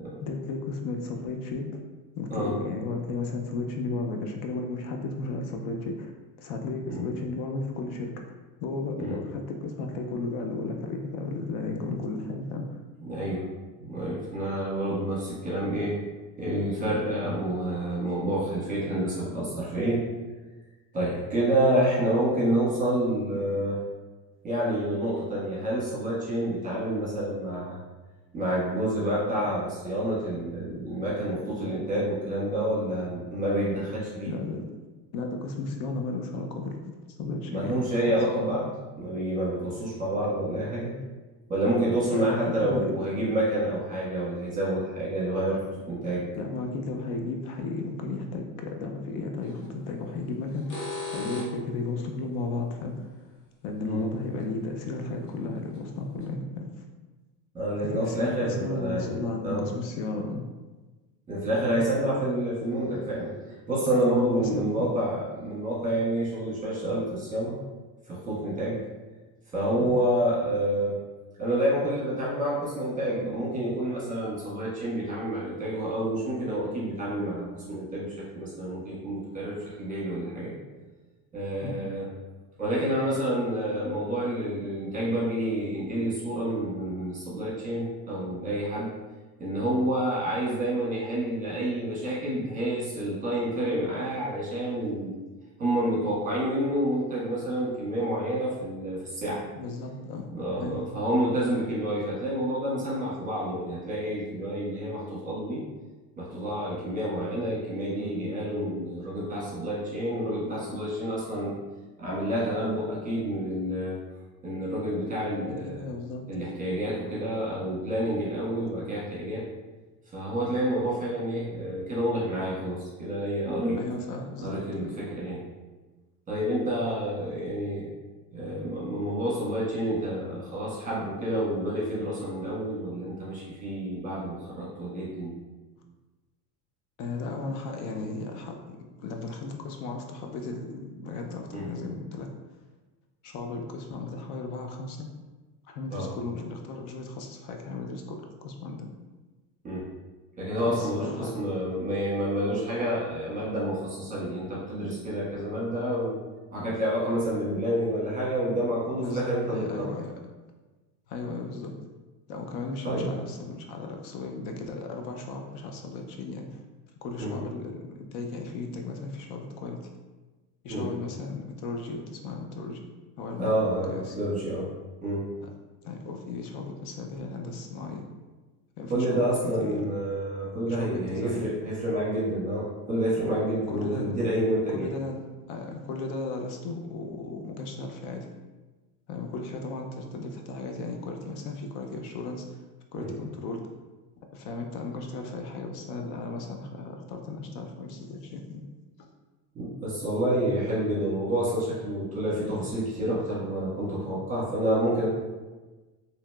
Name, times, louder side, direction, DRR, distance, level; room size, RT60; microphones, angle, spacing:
voice 1, 0.2-1.8 2.2-6.1 6.4-8.1 8.6-12.7 34.3-34.6 35.1-36.8 37.2-37.8 42.1-43.0 46.4-53.2 53.6-56.7 57.9-60.4 63.9-64.9 69.8-70.0 81.6-81.8 99.6-100.3 100.6-100.8 115.6-116.3 123.8-124.9 137.0-142.3 143.2-145.1 145.7-148.9 150.7-151.3 159.0-160.1 161.1-161.7 162.3-166.5 167.0-169.9 170.6-172.8 173.2-173.5 173.9-174.2 175.8-178.1 178.8-179.8 180.7-181.4 183.7-184.1 184.7-188.3 189.1-192.6 192.9-193.7 194.3-198.6, left 3 dB, 55° left, 3 dB, 0.5 m, -34 dB
voice 2, 13.0-13.5 13.8-16.0 16.4-20.1 20.9-23.8 24.4-27.8 28.3-34.3 37.5-38.7 38.9-40.9 41.5-45.6 45.9-46.3 53.8-54.0 57.5-59.6 61.3-63.3 63.7-67.6 68.1-68.8 69.5-70.9 71.4-80.5 81.3-82.1 82.6-88.9 89.4-95.1 95.6-99.4 100.3-105.6 106.2-111.5 112.0-114.0 114.4-115.8 116.3-119.4 120.1-123.8 124.4-125.4 126.3-127.9 128.3-135.3 141.5-141.7 145.9-146.1 149.6-149.9 150.4-156.2 156.5-159.9 162.8-163.3 167.2-167.3 170.7-170.9 173.4-174.7 175.0-175.2 178.9-184.9 192.9-193.2 199.5-205.1, right 1 dB, 15° right, -7 dB, 1.2 m, -28 dB
sound 1, 49.4-49.7 50.5-51.7 54.4-54.5 55.3-55.4 55.7-55.8 56.2-56.3, left 2 dB, 70° left, 1.1 m, -36 dB
2.8 x 2.8 x 2.2 m, 1.2 s
supercardioid pair, 115°, 49 cm